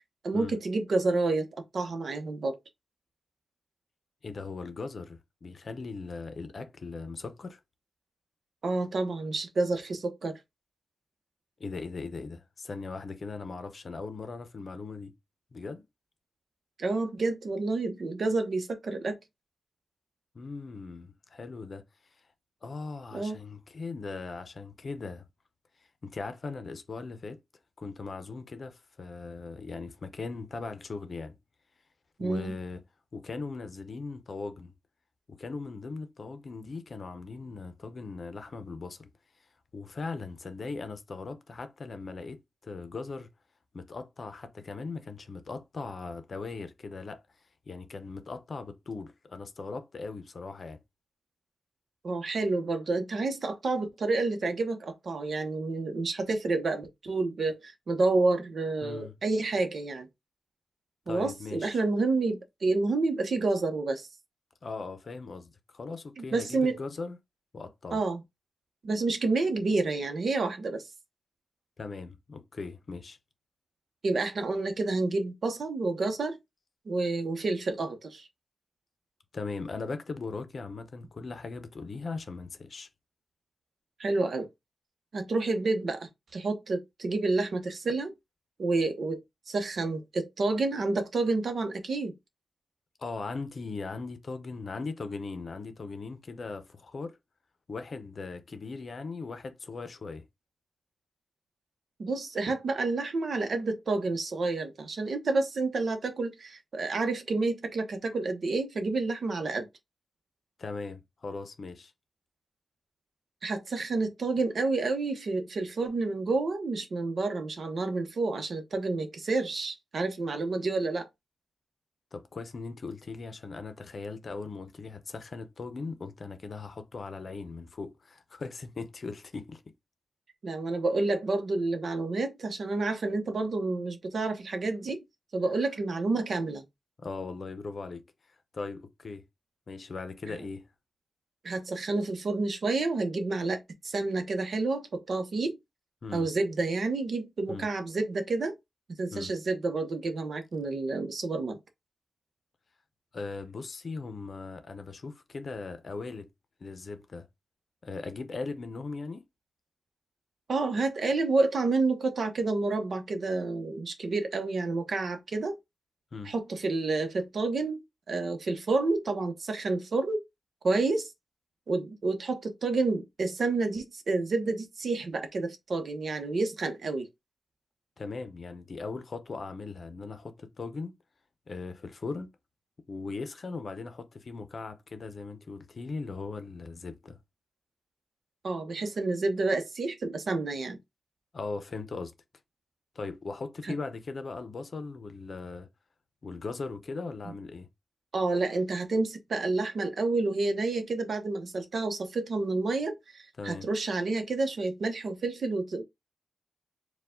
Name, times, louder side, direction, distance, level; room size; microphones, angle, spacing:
voice 1, 0.2-2.6 8.6-10.4 16.8-19.2 23.1-23.4 32.2-32.5 52.0-60.1 61.1-64.1 66.2-66.8 67.9-68.2 68.8-70.9 74.0-76.4 76.9-78.2 84.0-84.5 85.1-88.1 88.6-92.1 102.0-109.7 113.4-121.1 130.4-135.0 135.3-136.6 140.3-140.4 141.4-145.6 146.1-148.5 149.0-151.6 160.5-165.6 166.2-170.2 170.6-171.1 171.7-177.1 188.4-190.8 193.6-193.7 198.1-205.8, right 3 dB, 60° right, 0.8 m, -29 dB
voice 2, 4.2-7.6 11.6-15.1 15.5-15.8 20.3-21.8 22.6-25.2 26.0-27.4 27.8-31.4 32.2-32.8 33.1-34.7 35.3-39.1 39.7-43.3 43.7-47.2 47.7-50.8 58.8-59.1 61.1-61.8 64.6-67.2 67.5-68.0 71.8-73.2 79.3-82.9 93.0-97.2 97.7-100.2 110.6-111.9 122.1-129.6 137.0-138.0 138.5-139.2 139.7-140.6 146.0-146.3 147.5-147.7 149.1-149.3 153.1-156.3 156.6-157.3 157.8-159.2 166.1-166.3 178.0-180.9 181.5-182.3 182.9-187.2 191.3-192.1 192.9-195.7 196.2-197.7 203.4-203.7, left 4 dB, 50° left, 0.6 m, -39 dB
4.6 x 2.3 x 3.6 m
wide cardioid pair, 120°, 0 cm